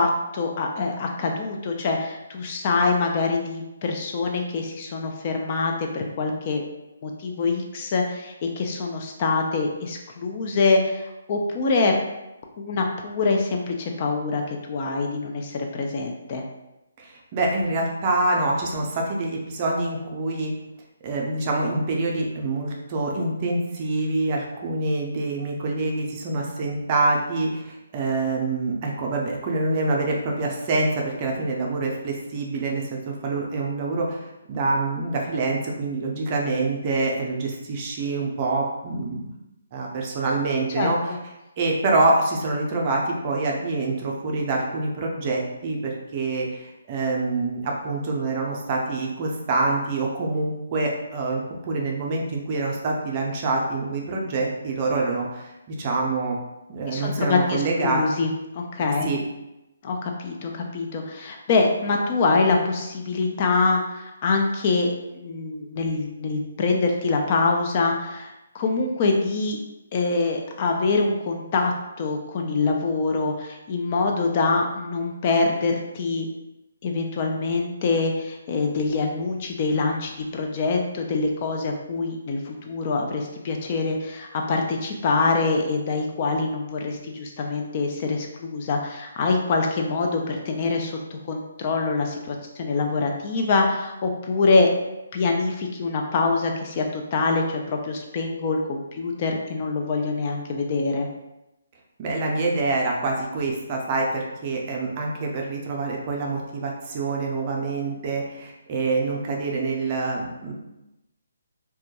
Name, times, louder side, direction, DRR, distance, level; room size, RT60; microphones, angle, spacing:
voice 1, 0.0-6.6 7.0-11.9 12.6-16.4 40.8-40.9 56.9-58.3 58.6-59.1 59.8-69.6 69.9-76.3 76.8-94.7 95.1-101.1, left 3 dB, 35° left, 2 dB, 0.3 m, -25 dB
voice 2, 17.0-20.5 21.0-39.3 39.7-41.1 41.6-56.4 56.7-58.0 59.0-59.2 102.0-110.5, right 3 dB, 35° right, -1 dB, 0.5 m, -26 dB
2.2 x 2.1 x 2.7 m, 0.95 s
figure-of-eight pair, 150°, 0 cm